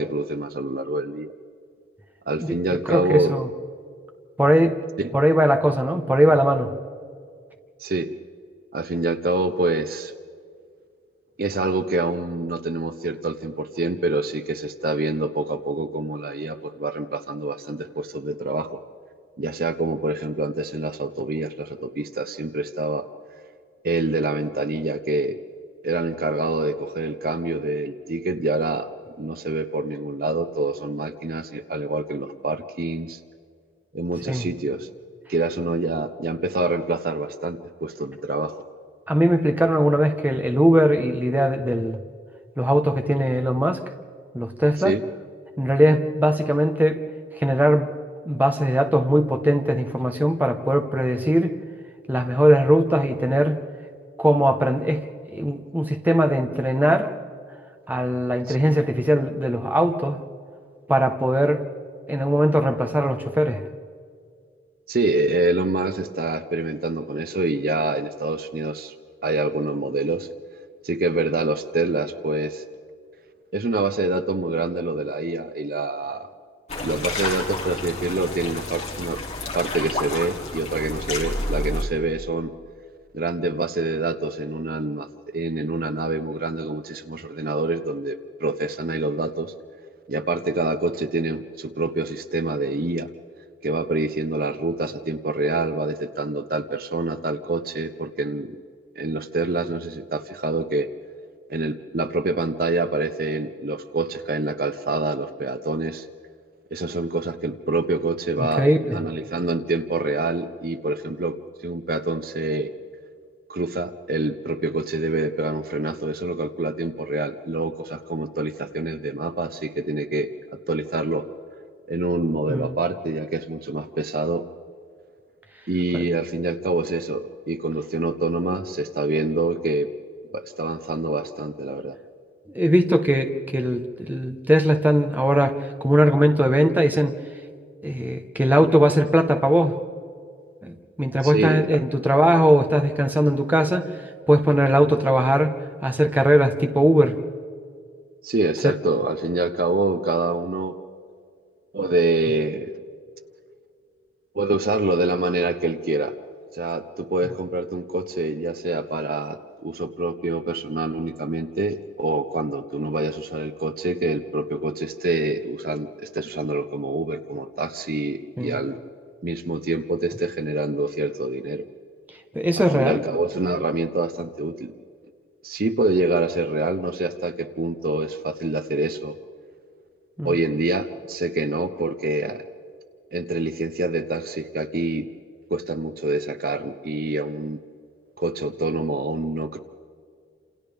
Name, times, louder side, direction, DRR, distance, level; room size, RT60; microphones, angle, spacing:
voice 1, 0.0-1.3 2.3-3.4 5.0-5.1 7.8-8.1 8.7-10.1 11.4-18.8 19.4-23.1 23.8-25.4 25.8-28.9 29.2-33.2 33.9-34.9 35.3-38.5 44.8-45.0 58.5-58.7 64.9-68.9 69.2-70.3 70.8-72.6 73.5-76.3 76.8-79.2 79.5-82.5 83.1-89.5 90.1-93.1 93.6-98.6 99.0-100.9 101.5-106.1 106.7-108.7 108.9-111.4 111.6-112.7 113.5-121.3 121.9-124.5 125.7-129.9 130.3-132.0 141.2-141.8 148.2-150.7 151.7-152.7 154.3-156.1 156.5-168.8 169.2-171.7 172.6-174.7 175.4-179.2 180.2-182.4 183.1-185.1 185.5-187.6 188.2-189.6, right 2 dB, 55° right, 10 dB, 0.7 m, -26 dB
voice 2, 2.9-3.5 4.4-4.8 5.1-6.7 34.2-34.5 39.1-42.0 42.6-43.8 44.3-45.0 45.6-47.0 47.4-47.9 48.3-51.6 52.1-53.6 54.2-55.0 55.3-57.1 57.9-60.2 60.9-61.6 62.1-63.6 108.6-109.0 122.5-122.7 125.9-126.0 132.5-137.1 137.8-139.8 140.6-143.9 144.3-145.5 145.8-147.2 148.6-148.7 168.4-168.6 172.3-173.0 180.2-180.3, equal, 10° right, 5 dB, 1.1 m, -20 dB
sound 1, 76.7-81.8, left 2 dB, 35° left, 3.0 m, -29 dB
29.0 x 27.5 x 3.5 m, 2.2 s
head